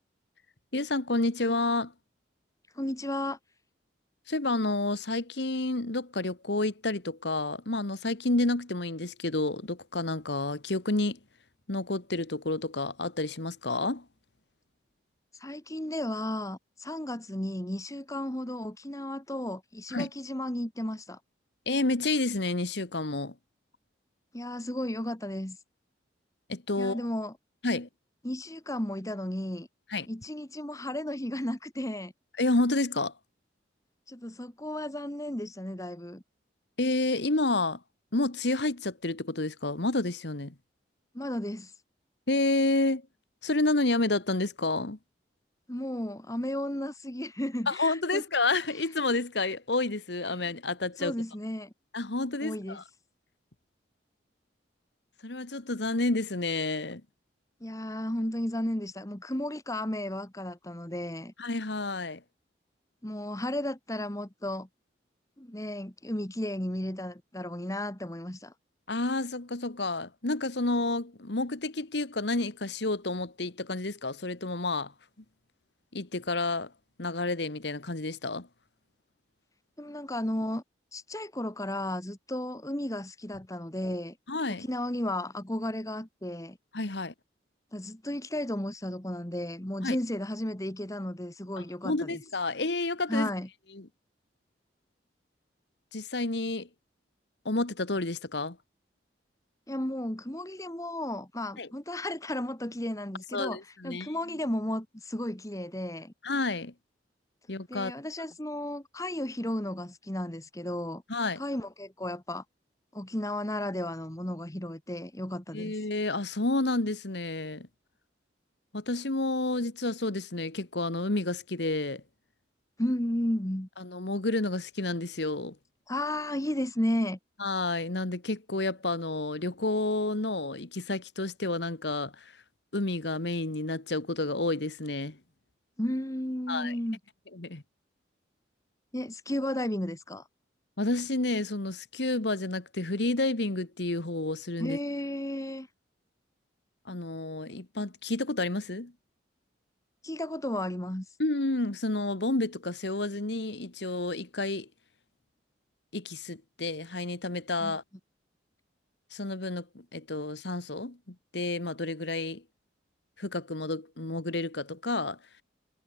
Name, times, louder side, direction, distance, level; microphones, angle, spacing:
voice 1, 0.7-1.9 4.3-11.2 11.7-14.0 19.9-20.1 21.7-23.3 26.5-27.0 27.6-27.9 29.9-30.1 32.4-33.1 36.8-37.8 38.1-40.5 42.3-43.0 43.4-45.0 47.7-51.1 51.9-52.8 55.2-57.0 61.4-62.2 68.9-74.9 75.9-76.7 77.0-78.5 84.3-84.7 86.7-87.1 89.8-90.0 91.6-93.3 93.7-93.9 95.9-96.7 97.4-98.6 101.6-101.7 103.3-104.1 106.2-106.7 107.5-107.9 111.1-111.4 115.5-117.7 118.7-122.0 123.8-125.5 127.4-132.3 132.7-135.2 136.5-136.8 137.3-137.6 140.8-144.8 146.9-148.9 151.2-154.7 155.9-157.8 159.1-162.4 163.2-165.2, left 2 dB, 65° left, 1.6 m, -30 dB
voice 2, 2.8-3.4 15.4-21.2 24.3-25.6 26.8-27.3 28.2-29.7 30.1-32.1 34.1-36.2 41.1-41.7 45.7-48.2 50.4-50.5 51.0-51.7 52.4-52.8 57.6-61.3 63.0-64.7 65.4-68.5 79.8-80.6 80.9-84.2 84.5-86.6 87.7-92.2 93.1-93.5 99.7-103.6 103.8-106.1 107.7-111.0 111.4-112.4 112.9-115.7 122.8-123.7 125.9-127.2 135.8-137.0 138.9-140.2 144.6-145.7 150.0-151.1 157.6-157.8, left 1 dB, 15° left, 1.8 m, -34 dB
head